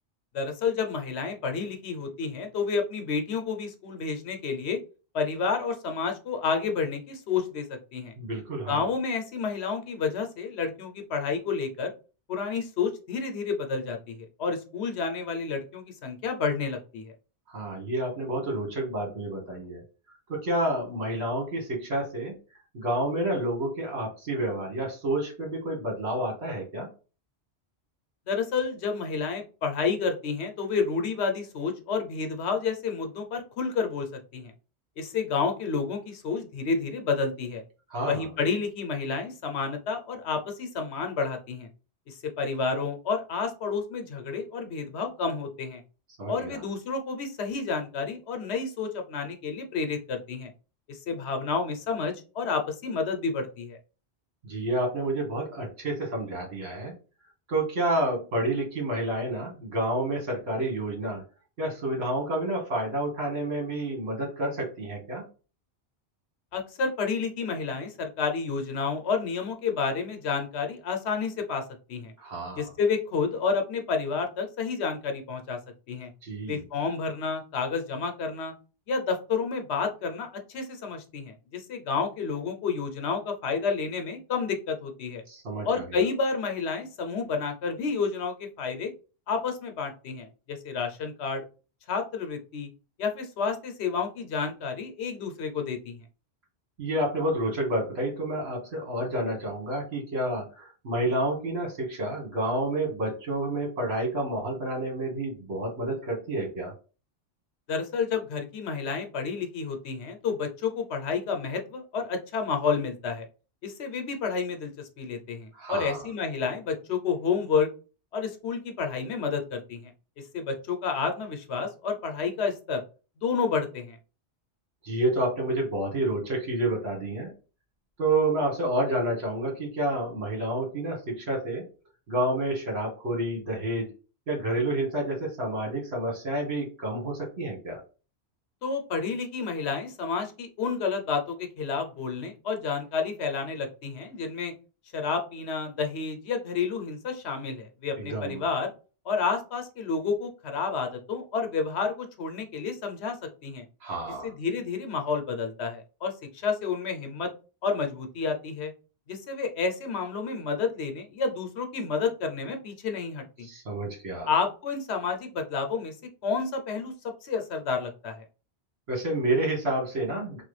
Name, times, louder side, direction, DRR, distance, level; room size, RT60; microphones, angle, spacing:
voice 1, 0.3-4.8 5.1-8.1 8.7-11.9 12.3-17.1 28.3-34.1 34.3-34.5 35.0-37.6 38.1-41.7 42.1-45.8 46.3-50.5 50.9-53.8 66.5-71.6 71.9-72.1 72.6-75.6 75.9-76.1 76.5-78.5 78.9-85.2 85.6-88.9 89.3-91.4 91.9-92.7 93.0-96.0 107.7-113.3 113.6-114.7 115.0-117.7 118.1-119.9 120.3-122.8 123.2-124.0 138.6-144.5 144.9-148.7 149.1-153.2 153.4-153.6 154.2-157.3 157.6-158.7 159.1-163.5 164.3-165.9 166.2-166.9 167.2-168.2, left 5 dB, 75° left, 5 dB, 0.9 m, -30 dB
voice 2, 8.2-8.9 17.5-19.8 20.3-22.3 22.7-26.9 37.9-38.3 46.2-46.6 54.4-56.9 57.5-61.2 61.6-65.2 72.2-72.7 76.2-76.6 85.3-86.0 96.8-106.7 115.5-116.0 124.8-127.3 128.0-131.6 132.1-133.9 134.3-137.8 147.9-148.4 153.8-154.3 163.4-164.3 168.9-170.4, right 1 dB, 70° right, 0 dB, 1.5 m, -29 dB
3.1 x 2.3 x 3.2 m, 0.34 s
omnidirectional pair, 1.1 m